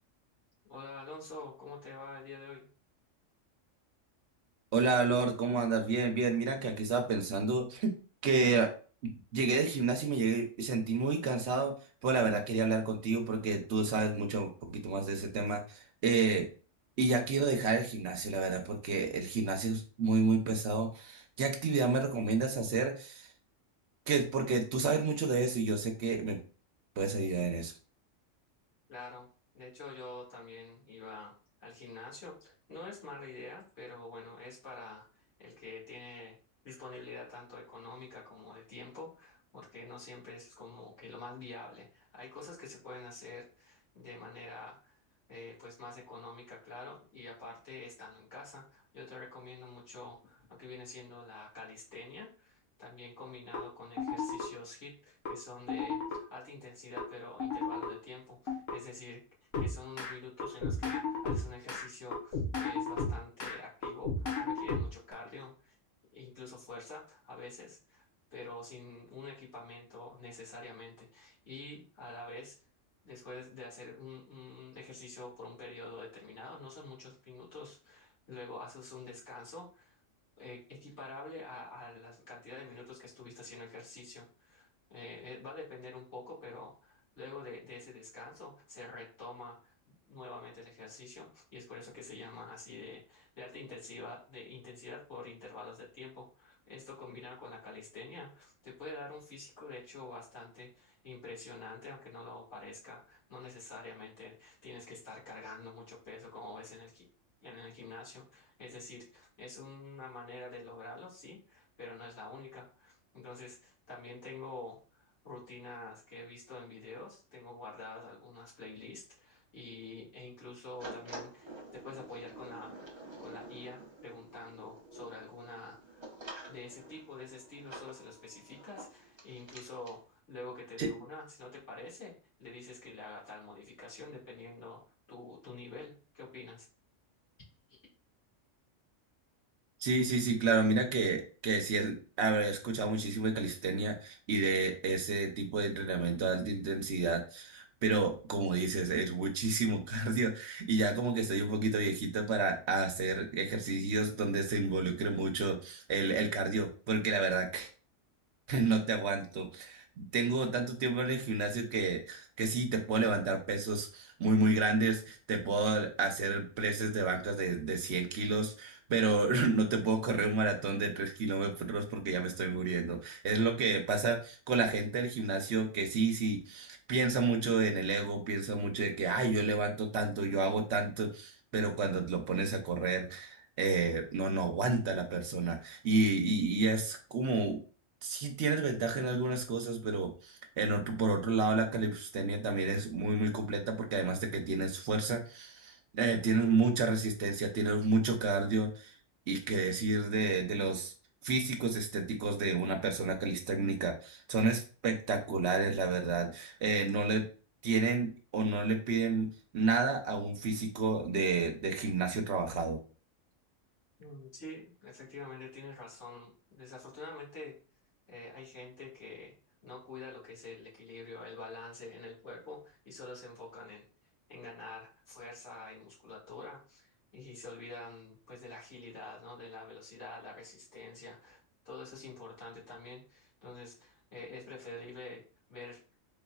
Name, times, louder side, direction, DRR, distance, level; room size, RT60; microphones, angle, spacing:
voice 1, 0.7-2.7 28.9-29.3 29.5-36.4 36.6-45.0 45.3-59.2 59.6-64.1 64.4-65.7 66.1-68.0 68.3-72.5 73.0-79.9 80.4-107.1 107.4-122.7 123.2-126.0 126.5-134.8 135.1-136.7 137.7-137.8 214.0-217.5 218.1-219.3 219.6-223.9 224.3-231.4 231.6-235.2 235.5-235.8, left 3 dB, 65° left, -7 dB, 2.3 m, -47 dB
voice 2, 4.7-7.9 8.2-8.7 9.0-11.7 12.0-16.5 17.0-23.3 24.1-26.4 27.0-27.7 130.8-130.9 139.8-157.7 158.5-187.6 188.0-198.9 199.3-200.9 201.2-207.3 207.6-212.8, right 3 dB, 65° right, 4 dB, 1.0 m, -30 dB
sound 1, 53.5-53.6 54.0-54.5 55.3-55.4 55.7-56.2 57.0-57.1 57.4-57.9 58.5-58.8 59.5-60.1 60.4-61.8 62.1-63.6 63.8-65.1, left 4 dB, 90° left, 1.4 m, -34 dB
sound 2, 120.8-130.0, right 1 dB, 30° right, 0.6 m, -49 dB
4.0 x 3.8 x 2.3 m, 0.38 s
omnidirectional pair, 1.3 m